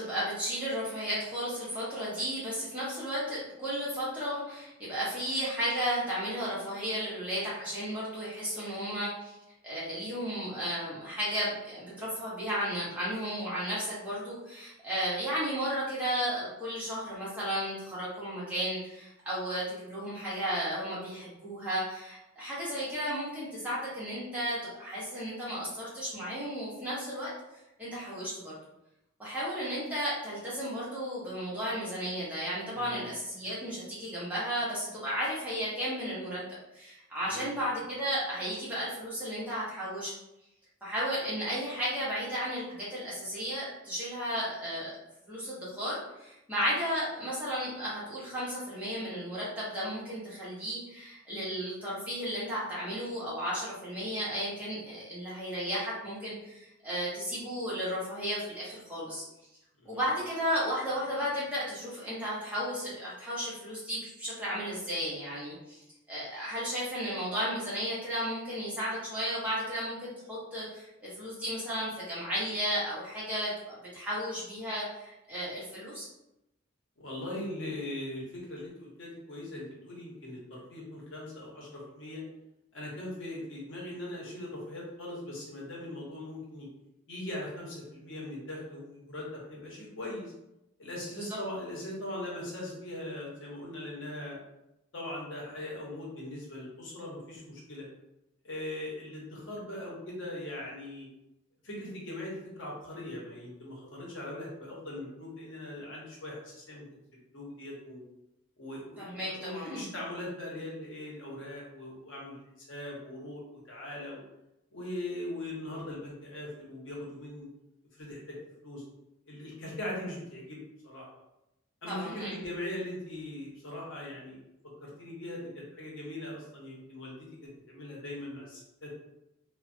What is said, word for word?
تبقى بتشيل الرفاهيات خالص الفترة دي، بس في نفس الوقت كل فترة يبقى في حاجة تعملها رفاهية للولاد عشان برضه يحسّوا إن هُم آآ ليهم آمم حاجة بترفّه بيها عن عنهم وعن نَفْسك برضه. آآ يعني مرّة كده كل شهر مثلًا تخرّجهم مكان أو تجيب لهم حاجة هُم بيحبوها، حاجة زي كده ممكن تساعدك إن أنت تبقى حاسس إن أنت ما قصّرتش معاهم وفي نَفْس الوقت أنت حوّشت برضه. وحاول إن أنت تلتزم برضه بموضوع الميزانية ده، يعني طبعًا إمم. الأساسيات مش هتيجي جنبها، بس تبقى عارف هي كام من المرتب، عشان بعد إمم. كده هييجي بقى الفلوس اللي أنت هتحوّشها. فحاول إن أي حاجة بعيدة عن الحاجات الأساسية تشيلها آآ في فلوس الادخار، ما عدا مثلًا هتقول خمسة في المية من المرتب ده ممكن تخلّيه للترفيه اللي أنت هتعمله أو عشرة في المية أيًا كان اللي هيريّحك ممكن آآ تسيبه للرفاهية في الآخر خالص. وبعد إمم. كده واحدة، واحدة بقى تبدأ تشوف أنت هتحوّس هتحوّش الفلوس دي بشكل عامل إزاي، يعني آآ هل شايف إن موضوع الميزانية كده ممكن يساعدك شوية وبعد كده ممكن تحُط الفلوس دي مثلًا في جمعية أو حاجة تبقى بتحوّش بيها آآ الفلوس؟ والله ال الفكرة اللي أنتِ قُلتيها دي كويسة، أنتِ بتقولي يمكن الترفيه يكون خمسة أو عشرة في المية. أنا كان في في دماغي إن أنا أشيل الرفاهيات خالص، بس ما دام الموضوع ممكن ي ييجي على خمسة في المية من الدخل ومن المرتب هيبقى شيء كويس. الأساسيات بالضبط. طبعًا الأساسيات طبعًا لا مساس بيها زي ما قُلنا، لأنها طبعًا ده حياة أو موت بالنسبة للأسرة، ما فيش مشكلة. آآ الادّخار بقى وكده، يعني فكرة الجمعية دي فكرة عبقرية، ما يمكن ما خطرتش على بالي هتبقى أفضل من البنوك، لإن أنا عندي شوية حساسية من حتّة البنوك ديّة و و وال فاهماك وما طبعًا. فيش تعاملات بقى اللي هي ال إيه، الأوراق و وأعمل حساب وروح وتعالَ و و والنهارده البنك قافل وبياخد يومين، افرضي احتجت فلوس. ال الكلكعة دي مش بتعجبني بصراحة. أمّا طبعًا فكرة أيوه. الجمعية اللي أنتِ بصراحة يعني فكّرتيني بيها، دي كانت حاجة جميلة أصلًا، يمكن والدتي كانت بتعملها دايمًا مع الستات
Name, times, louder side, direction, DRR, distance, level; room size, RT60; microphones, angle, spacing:
voice 1, 0.0-9.4 9.6-27.3 27.8-28.5 29.2-36.4 36.7-40.1 40.8-45.0 45.2-59.2 59.8-65.8 66.1-76.1 109.0-109.8 121.9-122.4, equal, 5° right, -9 dB, 0.8 m, -34 dB
voice 2, 77.0-82.2 82.7-86.7 87.1-90.3 90.8-94.4 94.9-97.9 98.4-101.1 101.6-106.9 107.3-108.0 108.6-112.4 112.7-114.2 114.7-117.5 117.9-118.4 118.6-118.8 119.3-121.1 121.8-128.9, left 1 dB, 65° left, -4 dB, 0.8 m, -40 dB
3.1 x 2.1 x 2.6 m, 0.88 s
head